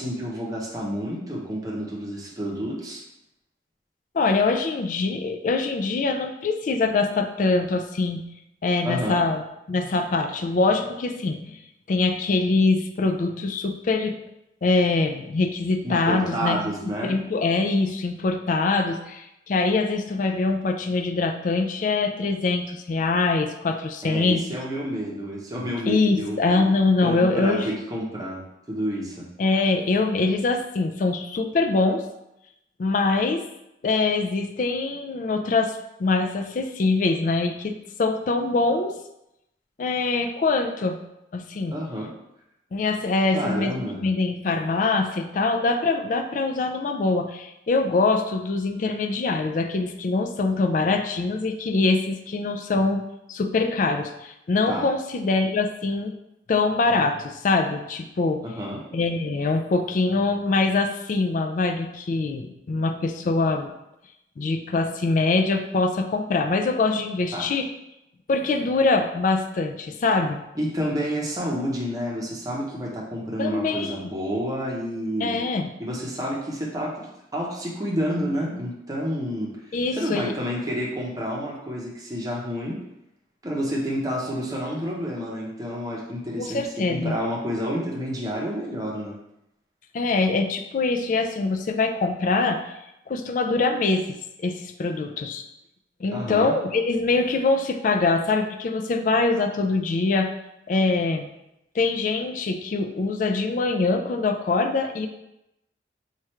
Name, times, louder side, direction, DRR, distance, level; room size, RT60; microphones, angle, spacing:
voice 1, 0.0-3.0 8.8-9.2 15.8-17.1 24.0-26.4 27.0-28.4 28.7-29.3 41.7-42.1 43.3-44.0 54.7-54.8 58.4-58.8 67.3-67.5 70.5-75.4 75.8-77.1 77.3-79.5 79.9-82.8 83.4-86.6 86.9-89.2 96.1-96.5, equal, 20° right, -3 dB, 0.7 m, -29 dB
voice 2, 4.1-8.3 8.6-9.4 9.7-11.6 11.9-14.2 14.6-24.4 25.9-27.7 29.4-32.0 32.8-33.5 33.8-38.9 39.8-41.0 41.3-41.8 42.7-43.7 44.0-53.0 53.3-56.1 56.5-58.4 58.9-63.7 64.4-67.7 68.3-70.4 73.4-74.1 75.2-75.7 79.7-80.3 86.4-87.2 89.9-92.7 93.1-94.2 94.4-95.5 96.0-100.3 100.7-101.3 101.8-105.1, left 3 dB, 45° left, 5 dB, 0.3 m, -23 dB
3.1 x 2.4 x 4.3 m, 0.87 s
head